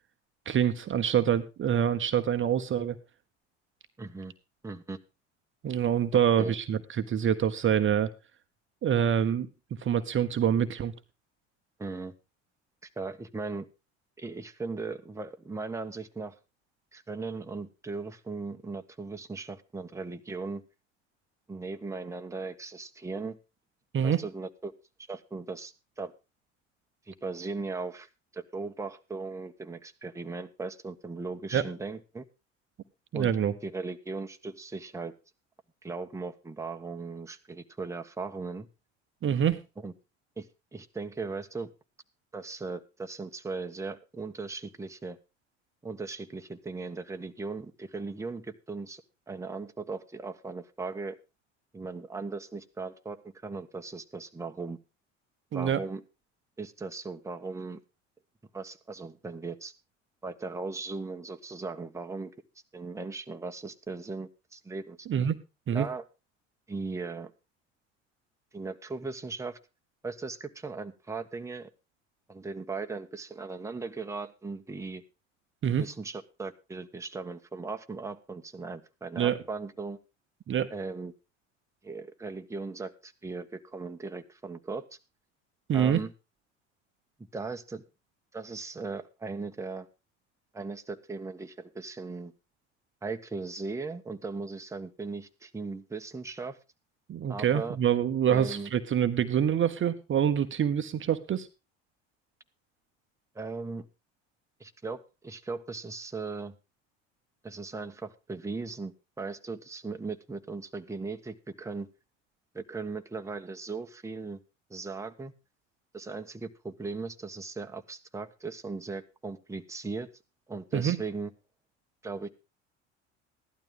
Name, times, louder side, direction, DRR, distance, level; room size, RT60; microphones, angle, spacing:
voice 1, 0.5-2.9 5.6-8.1 8.8-9.5 9.8-10.9 23.9-24.2 31.5-31.6 33.1-33.5 39.2-39.6 55.5-55.8 65.1-65.4 65.7-65.9 75.6-75.8 79.2-79.4 80.5-80.7 85.7-86.0 97.1-101.5 120.7-121.0, right 9 dB, 35° right, 10 dB, 1.0 m, -26 dB
voice 2, 4.0-4.3 4.6-5.0 6.1-6.5 11.8-12.1 13.0-13.7 14.2-16.3 16.9-20.6 21.5-23.4 24.0-24.7 25.1-26.1 27.1-32.2 33.1-33.3 33.6-35.1 35.8-38.7 39.8-39.9 40.4-40.5 40.7-41.7 42.3-45.2 45.8-49.0 49.3-51.2 51.7-54.8 55.5-56.0 56.6-57.8 58.5-59.7 60.2-62.3 62.7-65.0 65.7-66.0 66.7-67.3 68.5-69.6 70.0-71.7 72.3-75.0 75.8-80.0 80.7-81.1 81.8-84.8 85.7-86.1 87.3-87.8 88.3-89.9 90.5-92.3 93.0-96.6 97.3-97.8 98.3-98.7 103.3-103.8 104.6-106.5 107.4-111.9 112.5-114.4 114.7-115.3 115.9-120.1 120.5-121.3 122.0-122.3, right 3 dB, 10° right, 5 dB, 1.2 m, -38 dB
15.5 x 12.0 x 3.7 m, 0.29 s
hypercardioid pair, 70°, 37 cm